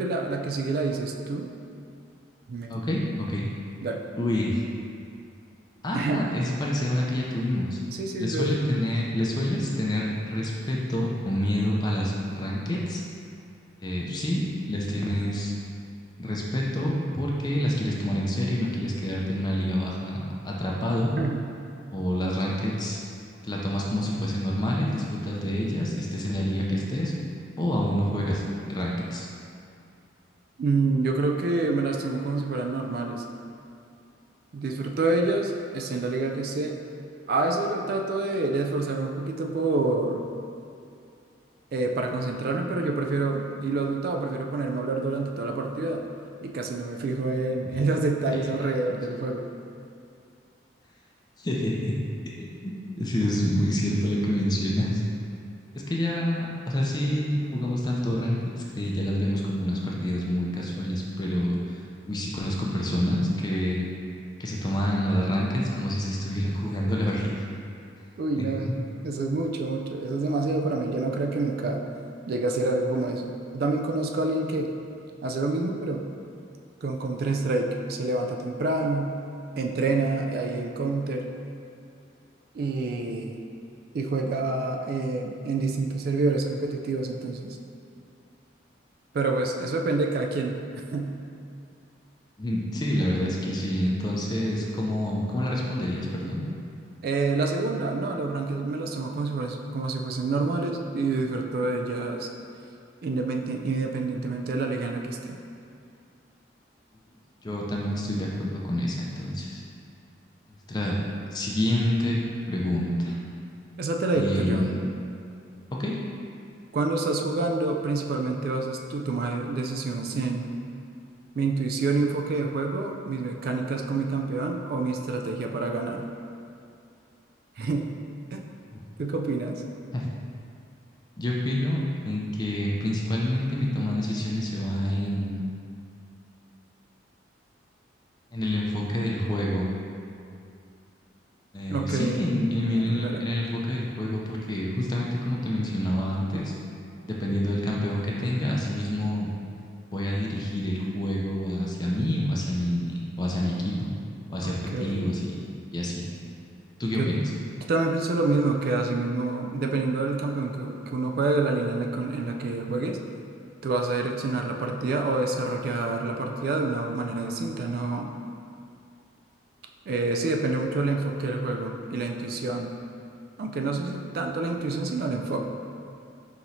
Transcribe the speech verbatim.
La, la que sigue la dices tú. Me... Ok, ok. Dale. Uy. Ah, eso parece a la que ya tuvimos. Sí, sí. ¿Le, suele tener, ¿Le sueles tener respeto o miedo a las rankeds? Eh, sí, les tienes respeto porque las quieres tomar en serio, no quieres quedarte en una liga baja atrapado, o las rankeds la tomas como si fuesen normales, disfrutas de ellas, estés en la liga que estés, o aún no juegas rankeds. Mm, yo creo que me las tomo como si fueran normales. Disfruto de ellas, estoy en la liga que esté. A veces trato de, de esforzarme un poquito por Eh, para concentrarme, pero yo prefiero, y lo he notado, prefiero ponerme a hablar durante toda la partida y casi no me fijo en, en los detalles alrededor del juego. Sí, es muy cierto lo que mencionas. Es que ya, o sea, sí jugamos tanto rankeds que ya las vemos como unas partidas muy casuales, pero uy, sí conozco personas que, que se toman las rankeds como si se estuvieran jugando la verdad. Uy, no, eso es mucho, mucho, eso es demasiado para mí, yo no creo que nunca llegue a ser algo como eso. También conozco a alguien que hace lo mismo, pero con Counter-Strike, se levanta temprano, entrena ahí en Counter y, y juega eh, en distintos servidores competitivos, entonces. Pero pues eso depende de cada quien. Mm, sí, la verdad es que sí. Entonces, ¿cómo, cómo la responderías, perdón? Eh, la segunda, no, los branquias me las tomo como si, fuesen, como si fuesen normales y disfruto de ellas independent, independientemente de la liga en la que esté. Yo también estoy de acuerdo con esa, entonces. Nuestra siguiente pregunta. Esa te la digo yo. Eh, ok. Cuando estás jugando, principalmente basas tu toma de decisiones en mi intuición y enfoque de juego, mis mecánicas con mi campeón o mi estrategia para ganar. ¿Tú qué opinas? Yo opino en que principalmente mi toma de decisiones se va en, en el enfoque del juego. Eh, Ok, sí, en, en el, en el enfoque del juego, porque justamente como te mencionaba antes, dependiendo del campeón que tenga, así mismo voy a dirigir el juego hacia mí o hacia mi, o hacia mi equipo, o hacia ok. objetivos y, y así. ¿Tú qué Yo opinas? también pienso lo mismo, que así mismo, dependiendo del campeón que, que uno juegue, de la línea en la, que- en la que juegues, tú vas a direccionar la partida o desarrollar la partida de una manera distinta, ¿no? Eh, sí, depende mucho del enfoque del juego y la intuición, aunque no sé si tanto la intuición sino el enfoque.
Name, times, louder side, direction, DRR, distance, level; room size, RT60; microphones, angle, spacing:
voice 1, 0.0-1.5 2.5-3.0 3.8-4.0 5.9-6.2 7.9-8.6 21.2-21.4 30.6-33.2 34.5-36.8 37.3-40.2 41.7-46.1 46.4-49.5 68.2-68.8 69.0-71.8 72.3-74.7 75.2-76.1 76.8-79.1 79.6-81.3 82.5-83.4 83.9-87.6 89.1-90.6 90.9-91.1 97.0-102.3 103.0-105.4 113.8-114.7 116.7-120.5 121.4-126.1 127.6-127.9 128.3-128.4 129.0-129.6 141.7-142.2 142.8-143.2 154.4-155.1 157.0-157.1 157.7-163.0 163.6-168.1 169.9-172.7 173.4-175.4, right 3 dB, 55° right, 2 dB, 0.3 m, -27 dB
voice 2, 2.7-3.5 4.2-4.6 5.8-7.8 8.2-13.0 13.8-15.5 16.2-21.1 21.9-23.0 23.4-27.1 27.6-29.3 51.4-51.9 52.4-55.0 55.7-58.4 58.8-61.8 62.0-63.9 64.4-67.5 68.4-68.5 92.4-96.5 107.4-109.6 110.7-111.0 111.3-112.2 112.5-113.2 114.1-114.8 115.8-116.0 128.7-128.8 129.9-130.1 131.2-135.5 138.3-139.7 141.5-146.5 147.0-149.3 149.9-153.9 154.3-155.4 155.7-156.1 156.8-157.2, left 1 dB, 20° left, -2 dB, 0.4 m, -27 dB
5.7 x 3.0 x 2.6 m, 2.5 s
head